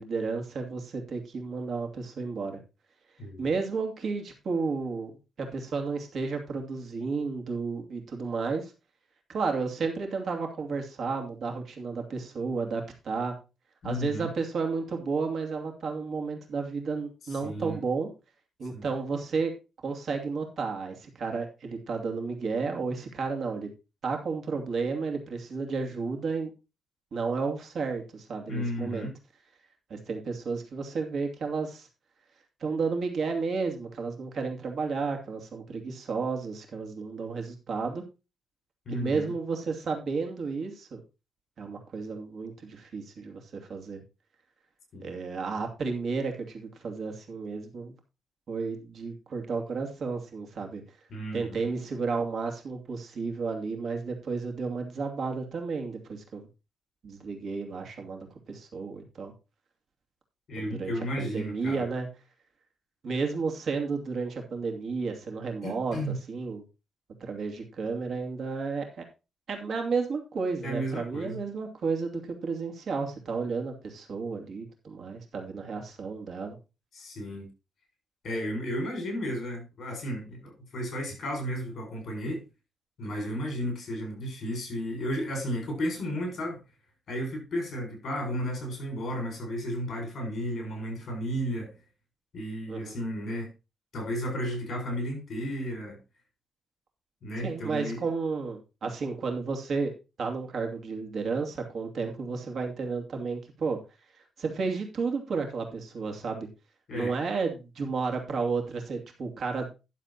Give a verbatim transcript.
Liderança é você ter que mandar uma pessoa embora. Uhum. Mesmo que, tipo, que a pessoa não esteja produzindo e tudo mais. Claro, eu sempre tentava conversar, mudar a rotina da pessoa, adaptar. Às vezes a Uhum. pessoa é muito boa, mas ela tá num momento da vida n- não tão Sim, bom. sim. Então você consegue notar, ah, esse cara ele tá dando migué, ou esse cara não, ele tá com um problema, ele precisa de ajuda e não é o certo, sabe, nesse Uhum. momento. Mas tem pessoas que você vê que elas estão dando migué mesmo, que elas não querem trabalhar, que elas são preguiçosas, que elas não dão resultado. E Uhum. mesmo você sabendo isso, é uma coisa muito difícil de você fazer. Sim. É, a primeira que eu tive que fazer assim mesmo foi de cortar o coração, assim, sabe? Tentei Uhum. me segurar o máximo possível ali, mas depois eu dei uma desabada também, depois que eu desliguei lá a chamada com a pessoa e tal. Então, Eu, eu durante a imagino, pandemia, cara. né? Mesmo sendo durante a pandemia, sendo remoto, assim, através de câmera, ainda é, é, é a mesma coisa, É a né? Para mesma mim é a coisa. mesma coisa do que o presencial. Você tá olhando a pessoa ali e tudo mais, tá vendo a reação dela. Sim. É, eu, eu imagino mesmo, né? Assim, foi só esse caso mesmo que eu acompanhei, mas eu imagino que seja muito difícil. E eu, assim, é que eu penso muito, sabe? Aí eu fico pensando, tipo, ah, vou mandar essa pessoa embora, mas talvez seja um pai de família, uma mãe de família, e assim, Uhum. né? Talvez vá prejudicar a família inteira, né? Sim, Então, mas e- com, assim, quando você tá num cargo de liderança, com o tempo você vai entendendo também que, pô, você fez de tudo por aquela pessoa, sabe? Não é, é de uma hora para outra, você, tipo, o cara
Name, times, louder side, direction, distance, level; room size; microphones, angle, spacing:
voice 1, 0.0-2.6 3.4-5.1 5.4-8.7 9.3-13.3 13.8-18.1 18.6-19.5 19.8-23.7 24.0-26.5 27.1-29.1 29.9-31.9 32.6-38.0 38.9-41.0 41.6-44.0 45.0-48.0 48.5-50.8 51.3-56.5 57.0-59.3 60.6-62.1 63.0-66.6 67.2-69.0 69.5-76.6 92.7-93.0 97.4-99.9 100.2-103.8 104.4-106.5 106.9-109.7, right 4 dB, 55° right, 2.6 m, -32 dB
voice 2, 13.8-14.3 17.4-17.8 18.7-18.9 28.5-29.1 38.8-39.3 44.9-45.1 51.1-51.6 60.5-61.8 65.6-66.2 70.6-71.4 76.9-77.5 78.2-82.4 83.0-86.6 87.1-91.7 92.3-93.5 93.9-96.0 97.2-98.0 106.9-107.1, equal, 50° left, 6.5 m, -33 dB
11.5 x 7.3 x 4.3 m
cardioid pair, 125°, 0 cm